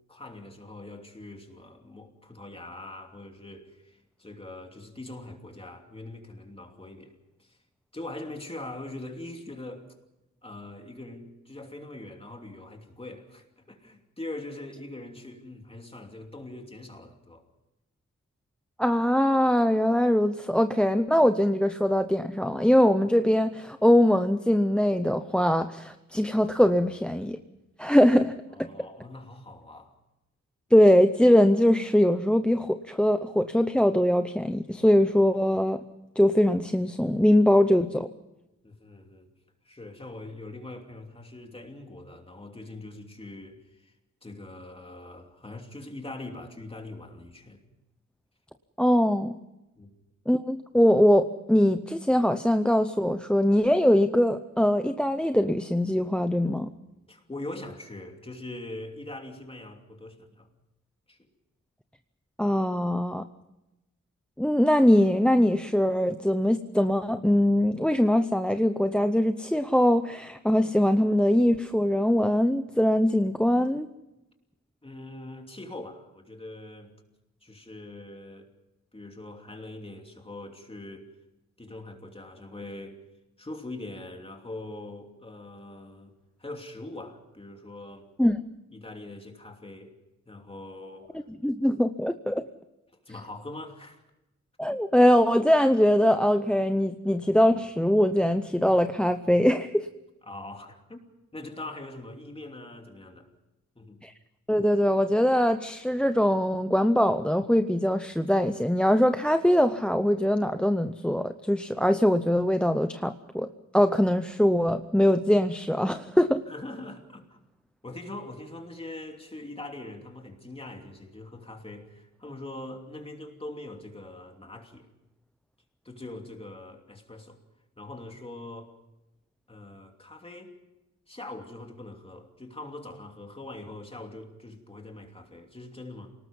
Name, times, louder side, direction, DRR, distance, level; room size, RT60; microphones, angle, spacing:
voice 1, 0.1-7.1 7.4-7.6 7.9-9.9 10.4-17.5 28.5-29.9 38.6-39.3 39.6-43.9 44.2-47.6 49.8-49.9 57.1-60.5 61.1-61.2 74.8-76.9 77.4-78.5 78.9-81.1 81.6-83.0 83.4-86.1 86.4-88.1 88.7-89.9 90.3-91.2 93.0-94.0 94.7-94.8 100.2-101.1 101.3-103.3 103.7-104.0 116.5-117.4 117.8-124.9 125.8-127.4 127.8-128.7 129.5-130.5 131.1-136.1, left 2 dB, 20° left, 3 dB, 2.9 m, -42 dB
voice 2, 18.8-27.4 27.8-28.3 28.6-28.7 30.7-35.8 36.2-38.1 48.8-49.3 50.3-56.7 62.4-63.2 64.4-73.9 88.2-88.4 91.4-92.4 94.6-99.9 104.0-104.1 104.5-113.5 113.7-116.4, equal, 5° left, 9 dB, 0.6 m, -22 dB
28.0 x 19.0 x 5.5 m, 0.95 s
wide cardioid pair, 155°, 29 cm